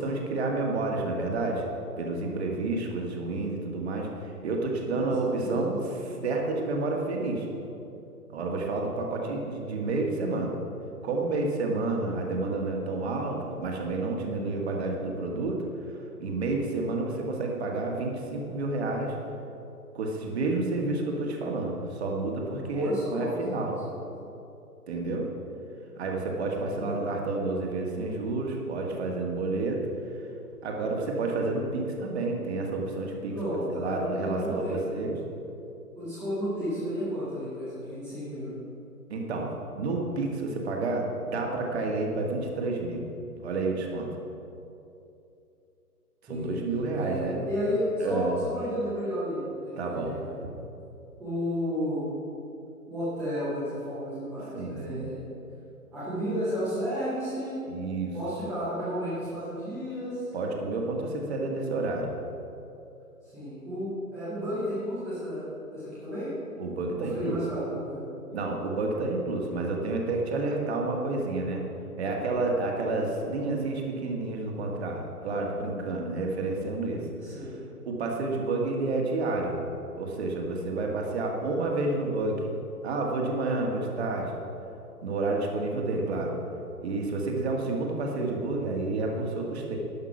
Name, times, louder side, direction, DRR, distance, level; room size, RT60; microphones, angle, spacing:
voice 1, 0.0-1.6 2.0-7.5 8.3-10.5 11.0-15.6 16.2-19.2 19.9-23.7 24.9-25.3 26.0-29.9 30.6-33.3 33.7-35.2 39.1-43.0 43.4-44.1 46.3-47.4 48.0-48.3 49.8-50.5 54.5-55.1 57.7-58.1 60.3-62.1 66.6-67.4 68.3-71.6 72.0-77.0 77.3-77.5 77.8-79.6 80.0-82.5 82.8-84.3 85.0-86.3 86.8-89.8, right 3 dB, 45° right, 0 dB, 1.8 m, -30 dB
voice 2, 5.0-6.2 22.6-24.1 26.5-27.1 33.3-35.0 35.9-38.5 46.3-46.6 46.9-50.2 51.2-52.1 52.9-55.2 55.9-57.6 58.1-60.2 63.3-66.3 67.1-68.0 77.2-77.5, equal, ahead, -13 dB, 0.6 m, -32 dB
11.0 x 6.4 x 5.9 m, 2.7 s
figure-of-eight pair, 135°, 46 cm